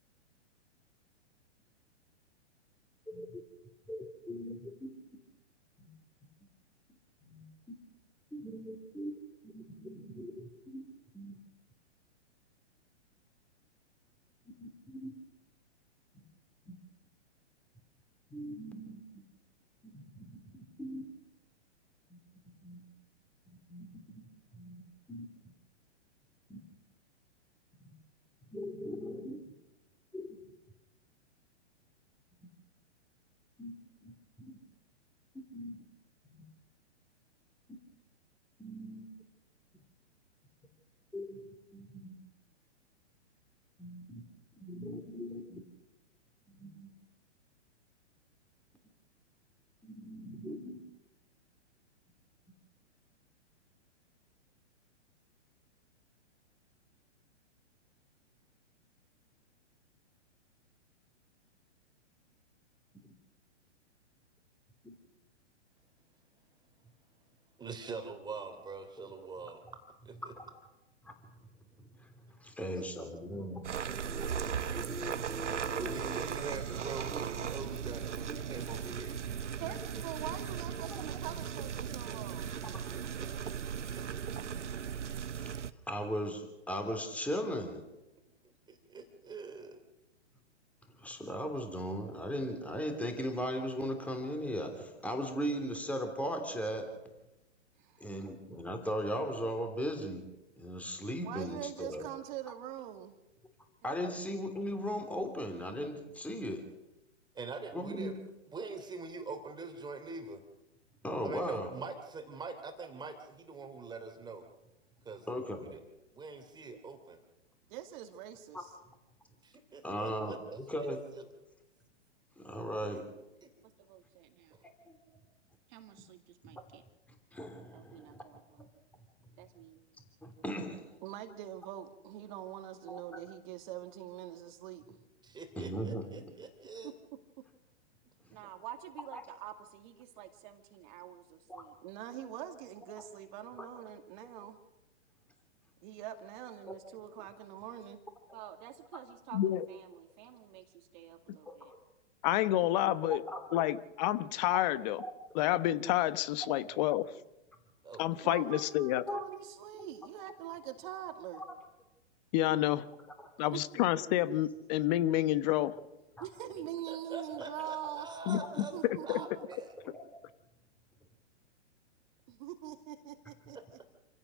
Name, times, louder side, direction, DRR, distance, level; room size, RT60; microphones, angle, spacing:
voice 1, 3.1-3.4 3.9-4.9 5.8-5.9 7.2-7.5 8.3-9.1 9.4-10.8 11.1-11.4 14.6-15.1 16.6-16.8 18.3-19.0 19.8-20.4 20.8-21.0 22.1-22.2 22.6-22.8 23.5-24.3 24.5-25.3 26.5-26.6 27.8-27.9 28.5-29.4 30.1-30.4 33.6-33.7 34.0-34.1 35.5-35.8 36.2-36.4 38.6-39.1 41.1-41.4 41.7-42.1 43.8-44.2 44.6-45.6 46.5-46.9 49.8-50.8 64.8-64.9 70.4-70.5 71.0-71.1 72.0-76.2 77.1-77.9 78.3-79.0 79.6-79.9 80.7-80.9 85.9-87.8 91.0-96.9 98.0-100.3 100.6-102.0 103.8-106.6 107.7-108.1 111.0-111.7 115.3-115.7 118.5-118.6 119.8-120.4 120.7-121.0 122.4-123.1 124.9-125.0 126.5-126.6 127.3-128.2 130.2-130.9 132.9-133.0 135.6-136.2 139.1-139.2 141.5-141.6 143.6-143.7 146.7-146.8 148.3-148.4 151.4-151.8 153.0-153.4 154.5-154.6 155.0-155.1 159.1-159.2 161.3-161.4 163.2-163.3 166.2-166.3 168.3-168.5 169.8-170.0, equal, 5° left, 5 dB, 3.2 m, -39 dB
voice 2, 67.6-69.6 70.0-70.3 74.2-74.8 75.8-79.2 82.9-83.5 83.9-84.1 88.7-89.8 107.3-108.1 108.5-110.4 111.2-114.4 115.0-115.3 115.6-115.8 116.1-117.2 119.4-120.9 121.1-121.2 123.4-123.5 124.6-124.7 135.2-136.9 157.8-158.0 166.9-168.8 169.0-169.7 173.5-173.6, right 4 dB, 10° right, 6 dB, 3.0 m, -44 dB
sound 1, 73.6-85.7, right 8 dB, 80° right, 1.1 m, -37 dB
voice 3, 79.6-82.5 83.0-83.4 97.8-98.1 101.2-103.2 103.8-103.9 117.7-118.7 123.8-124.6 125.7-126.8 127.7-128.7 129.4-129.8 131.0-135.0 136.8-136.9 138.3-144.6 145.8-148.0 148.3-151.7 158.2-161.4 163.5-163.6 166.2-168.1 168.7-169.5 172.3-173.6, right 12 dB, 40° right, 7 dB, 2.2 m, -45 dB
voice 4, 149.3-149.6 151.3-151.4 152.2-153.2 153.5-155.0 155.3-157.1 158.0-159.0 162.3-162.9 163.4-165.8 168.3-168.7 169.1-169.2, left 14 dB, 35° left, 15 dB, 1.1 m, -29 dB
28.0 x 16.0 x 6.5 m, 0.97 s
hypercardioid pair, 125°, 35 cm